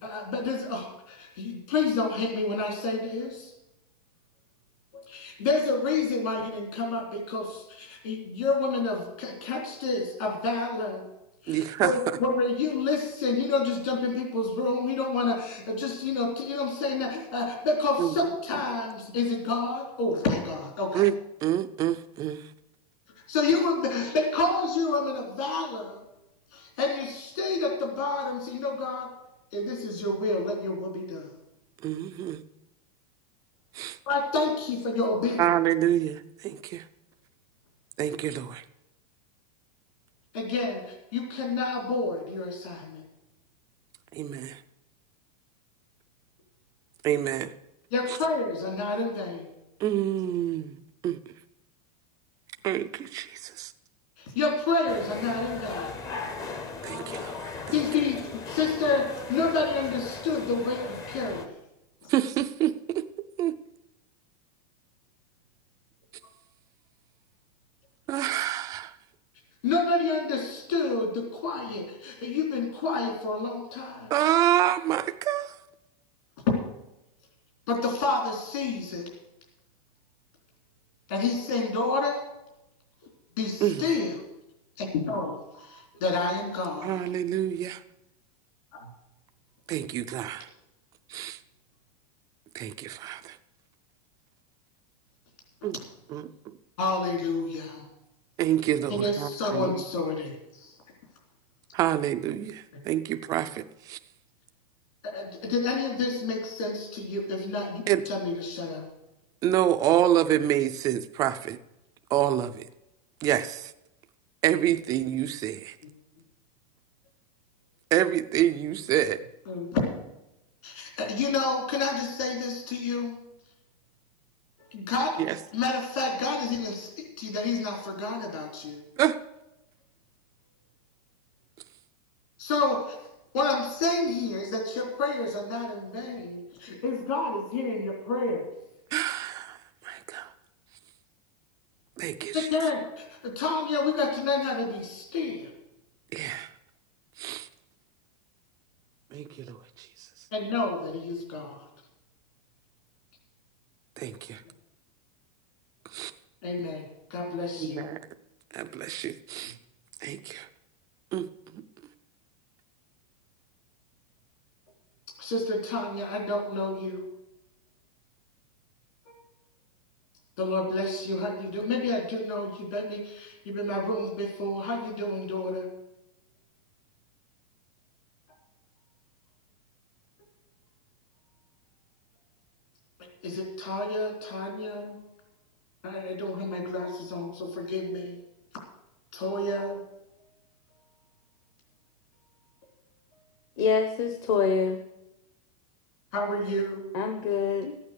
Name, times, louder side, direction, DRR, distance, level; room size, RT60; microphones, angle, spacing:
voice 1, 0.0-3.5 4.9-11.0 11.4-21.0 23.3-26.0 26.5-29.1 29.5-31.4 34.1-35.6 40.3-43.0 47.9-49.5 54.2-56.0 57.7-58.2 58.5-61.5 62.0-62.1 69.6-74.1 77.7-79.1 81.1-82.2 83.4-84.1 84.8-87.0 88.7-88.8 96.8-97.8 98.9-100.8 105.0-108.8 119.5-119.8 120.6-123.2 124.6-125.1 125.5-128.8 132.4-133.0 133.3-138.5 142.3-145.5 150.3-151.6 156.4-156.9 157.1-157.8 165.2-167.1 170.4-175.7 183.2-185.0 185.8-188.2 189.1-189.8 196.1-196.9, left 3 dB, 65° left, 1 dB, 3.7 m, -29 dB
voice 2, 11.5-11.9 18.0-18.2 20.9-21.1 21.4-22.5 31.8-32.4 33.7-34.0 35.4-36.8 38.0-38.6 44.1-44.6 47.0-47.5 49.8-50.8 51.0-51.2 52.6-53.7 56.8-57.5 62.1-63.0 63.4-63.5 68.1-68.9 74.1-75.5 83.6-83.9 86.8-87.8 89.7-90.5 91.1-91.4 92.5-93.4 95.6-95.8 96.1-96.3 98.4-99.8 101.7-104.0 107.9-108.0 109.4-111.6 112.1-112.7 113.2-113.7 114.4-115.7 117.9-119.2 125.2-125.4 129.0-129.2 138.9-139.6 139.8-140.3 142.0-142.5 146.1-146.5 147.2-147.5 149.1-150.1 154.0-154.4 155.9-156.1 157.6-158.0 158.5-159.5 160.0-160.5 161.1-161.3 161.5-161.6, right 12 dB, 15° right, 10 dB, 0.4 m, -27 dB
sound 1, 54.9-61.5, left 4 dB, 15° left, 0.7 m, -37 dB
voice 3, 193.6-194.8 196.9-197.8, left 6 dB, 45° left, 7 dB, 1.1 m, -26 dB
14.0 x 8.8 x 6.7 m, 0.92 s
supercardioid pair, 175°, 21 cm